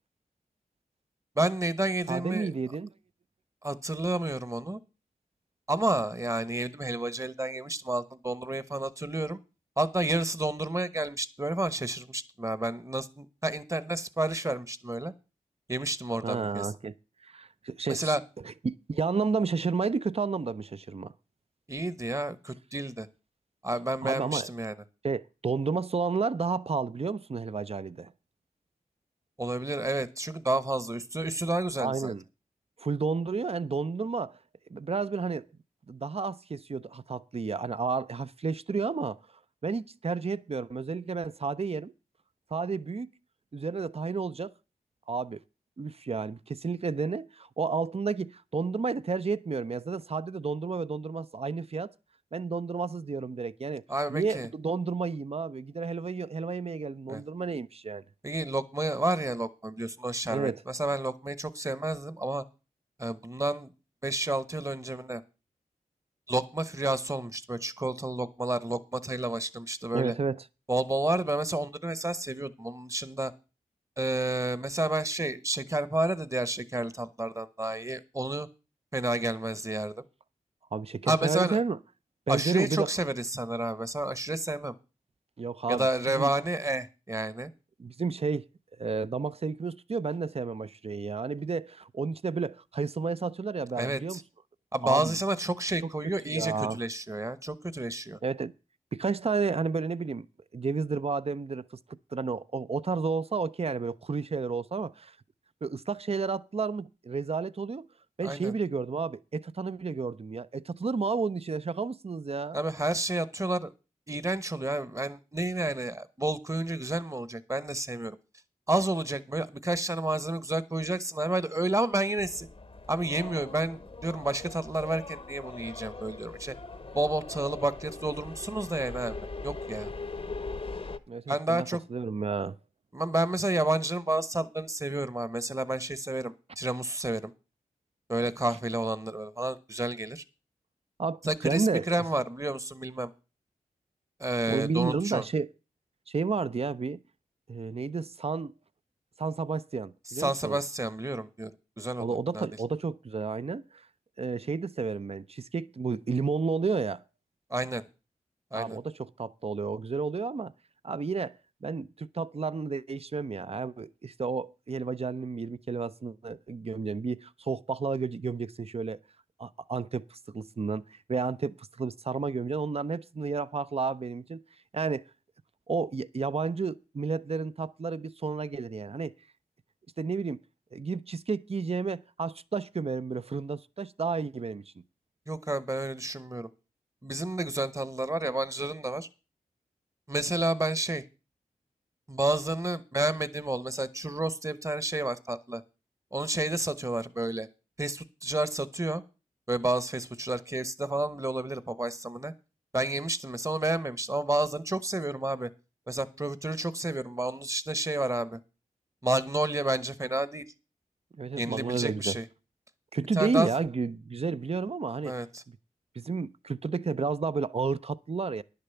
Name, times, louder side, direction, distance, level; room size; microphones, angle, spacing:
voice 1, 1.4-2.5 3.6-4.8 5.7-9.4 9.8-15.1 15.7-16.7 17.9-18.2 21.7-23.1 23.6-24.8 29.4-32.1 53.9-54.5 57.1-57.2 58.2-62.4 63.0-63.7 64.0-65.2 66.3-70.1 70.7-73.3 74.0-78.5 78.9-79.9 81.1-81.6 82.3-84.7 85.7-87.5 93.8-94.2 94.7-98.2 108.2-108.5 112.5-113.7 114.1-118.2 118.7-122.5 122.9-126.5 126.9-129.2 129.4-129.9 131.3-131.8 132.9-137.3 138.1-140.2 141.2-143.1 144.2-145.2 150.1-152.1 152.3-152.5 157.5-157.8 158.5-158.8 185.3-186.5 187.0-189.1 190.1-191.0 192.1-195.6 196.1-197.5 197.8-199.0 199.5-202.3 202.7-205.5 205.9-208.4 209.0-210.4 211.4-212.3 213.1-213.5 215.0-215.4, right 2 dB, 20° right, 1.0 m, -30 dB
voice 2, 2.1-2.9 16.2-16.9 17.2-18.1 18.4-21.1 24.0-24.5 25.0-28.1 31.8-32.2 32.8-34.4 34.7-35.5 35.9-39.2 39.6-41.9 42.5-43.1 43.5-44.5 45.1-45.4 45.8-51.9 52.3-53.8 54.1-58.0 60.3-60.6 69.9-70.4 80.7-81.8 82.3-82.9 85.4-86.3 87.8-88.4 88.8-94.2 94.8-95.2 95.8-96.8 98.2-98.5 98.9-100.3 100.5-101.6 102.1-105.2 105.6-107.9 108.2-112.6 131.1-132.6 141.0-141.9 144.5-145.5 146.1-147.0 147.5-148.5 149.2-150.6 152.0-153.9 154.2-157.0 158.5-160.5 160.8-169.0 169.4-174.4 174.7-175.0 175.7-179.1 180.0-180.4 180.7-184.6 211.2-212.2 212.9-215.2 216.0-218.4, right 4 dB, 45° right, 0.6 m, -31 dB
sound 1, 122.2-131.0, left 3 dB, 40° left, 0.9 m, -41 dB
10.5 x 6.8 x 6.9 m
cardioid pair, 45°, 15 cm